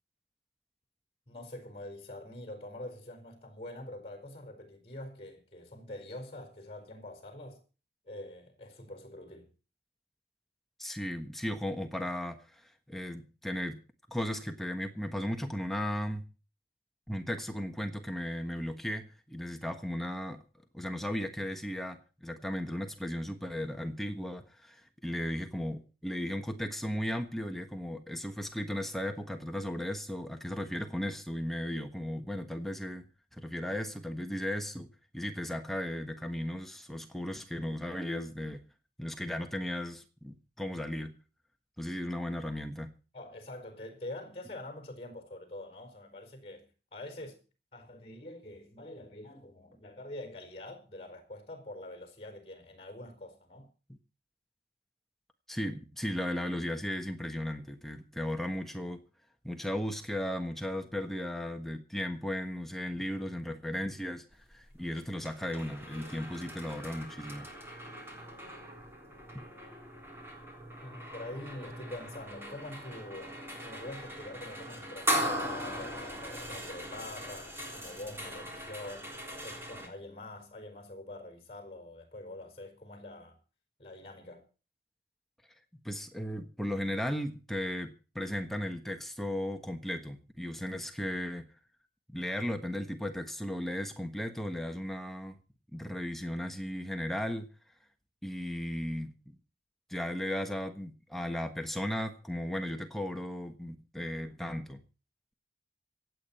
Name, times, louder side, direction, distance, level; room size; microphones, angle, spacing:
voice 1, 1.3-7.6 8.0-9.5 43.1-47.4 47.7-53.7 70.8-79.1 79.4-83.4 83.8-84.4, left 1 dB, 35° left, 4.6 m, -45 dB
voice 2, 10.8-13.8 14.1-16.2 17.1-20.4 20.7-33.0 33.3-38.6 39.0-41.1 41.8-42.9 55.5-59.0 59.4-64.2 64.5-67.5 85.8-91.5 92.1-95.4 95.7-97.5 98.2-99.4 99.9-104.8, equal, ahead, 1.3 m, -36 dB
sound 1, 64.3-79.9, equal, 15° right, 3.5 m, -39 dB
26.0 x 8.9 x 4.3 m
head